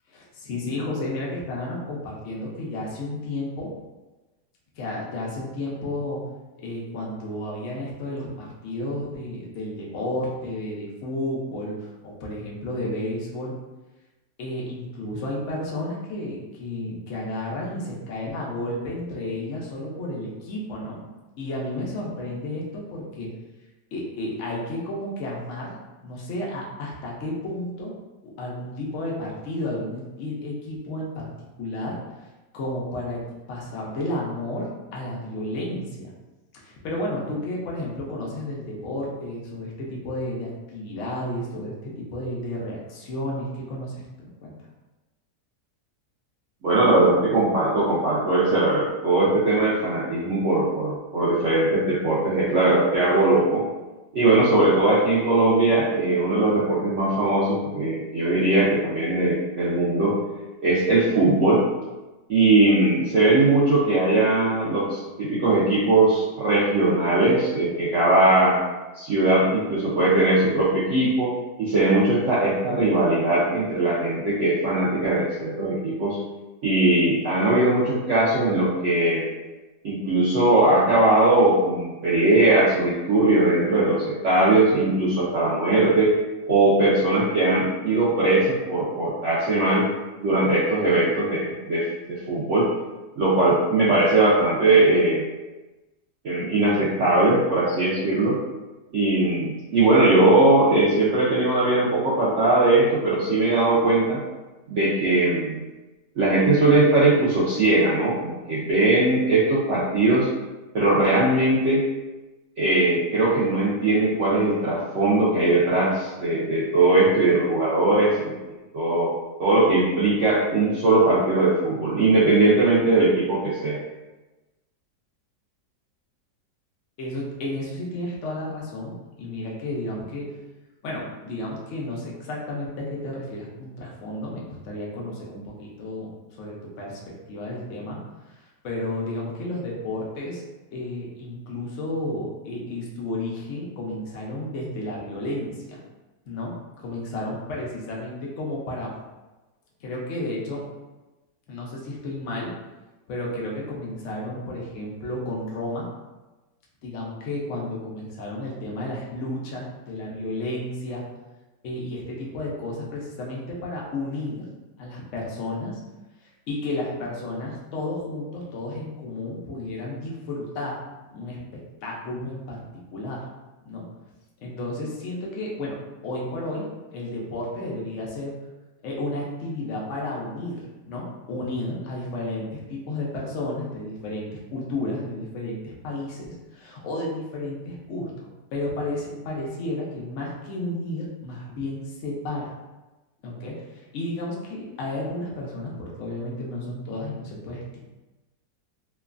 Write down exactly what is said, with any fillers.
Sí, sí, José, mira que estábamos compartiendo que ya hace un tiempo, que ha- ya hace un tiempo, eh, cuando habían esto de los partidos de, del deporte, de, de fútbol o por ejemplo de béisbol, eh, incluso hay personas que, que, que agarran y se caen a golpe entre ellas solo por el equipo, ¿no? Y a mí me sorprende esto porque eh, eh, hay que como que armar, no sé a- hasta qué punto algún tipo de partido, algún e- equipo en particular, como para pasar del amor a la violencia. Pero bueno, tú que, por ejemplo, conoces del deporte, sobre este tipo de, de actividades, sobre este tipo de, de reacciones, ¿qué conoces tú? Cuenta. Bueno, la verdad es que comparto, comparto ese, la verdad. Todo este tema del fanatismo por, por, por diferentes deportes es la verdad que algo loco. Y bueno, sobre todo aquí en Colombia, eh, uno de los deportes más famosos, eh, yo diría que también de- del mundo, es el fútbol. Y mm, se ve mucho que haya los típicos equipos regionales, eh, que cada ciudad incluso puede tener su propio equipo, y se ve mucho esta, esta rivalidad entre la gente que es fanática de ciertos equipos. Y han habido muchos casos en los que incluso ha acabado con peleas o disturbios dentro de los estadios, incluso hasta la muerte, o personas que han ido presas por portarse mal durante estos eventos de, de- de fútbol, lo cual me parece bastante eh, em, inaceptable, por así decirlo. Y, y bueno, yo eh, siempre he tenido una vida un poco apartada de esto, pero sí me he dado cuenta de que mm, la gente suele estar incluso ciega, ¿no? Como que ven estos partidos, pero realmente eh, creo que no entienden cuál es el trasfondo que hay detrás de, de todo esto y de los jugadores y, y todo, todo lo que implica un solo partido de fútbol, independientemente del equipo que sea. Eso, en eso sí tienes toda la razón. Y mira que digamos que, bueno, digamos que no sé exactamente a qué te refieres con trasfondo. Me gustaría conocer un poquito sobre tu perspectiva del tema. Pero digamos que los deportes, eh, incluso eh, en su origen, comenzaron desde la violencia, ¿no? Comenzaron precisamente como para, creo que de hecho, no sé si estoy mal, pero creo que comenzaron, por ejemplo, con Roma. Digamos que cuando comenzaron el tema de las luchas, de la violencia, eh, y este tipo de cosas precisamente para unir a las personas y que las personas todos juntos, todos en común, pudieran disfrutar un espectáculo en particular, ¿no? Entonces siento que, bueno, hoy por hoy el deporte debería ser eh, una actividad para unir, ¿no? Unir a diferentes tipos de personas, de diferentes culturas, de diferentes países o de diferentes gustos, pero parece, pareciera que más que unir, más bien separa. ¿Ok? Y digamos que hay algunas personas, porque obviamente no son todas y no se puede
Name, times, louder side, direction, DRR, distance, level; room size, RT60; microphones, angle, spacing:
voice 1, 0.1-3.7 4.7-6.2 6.6-13.5 14.4-21.0 21.4-23.3 23.9-25.8 26.0-27.9 28.4-31.3 31.6-32.0 32.5-33.2 33.5-36.1 36.5-44.0 44.4-44.6 127.0-130.3 130.8-136.1 136.4-138.0 138.3-140.4 140.7-145.8 146.3-148.9 149.8-150.7 151.5-152.5 153.1-155.8 156.8-161.0 161.6-164.5 164.8-165.8 166.2-170.8 171.1-172.6 172.9-173.2 173.7-173.8 174.4-175.8 176.0-178.3 178.8-192.5 193.2-197.6, left 1 dB, 70° left, -3 dB, 0.7 m, -32 dB
voice 2, 46.6-53.6 54.1-60.1 60.6-61.6 62.3-68.6 68.9-71.3 71.6-76.2 76.6-79.3 79.8-86.1 86.5-89.9 90.2-92.7 93.2-95.3 96.2-98.4 98.9-104.2 104.7-105.6 106.2-110.3 110.7-111.8 112.6-118.3 118.7-123.8, right 2 dB, 75° right, -8 dB, 0.7 m, -20 dB
3.1 x 2.2 x 2.4 m, 1.1 s
omnidirectional pair, 1.9 m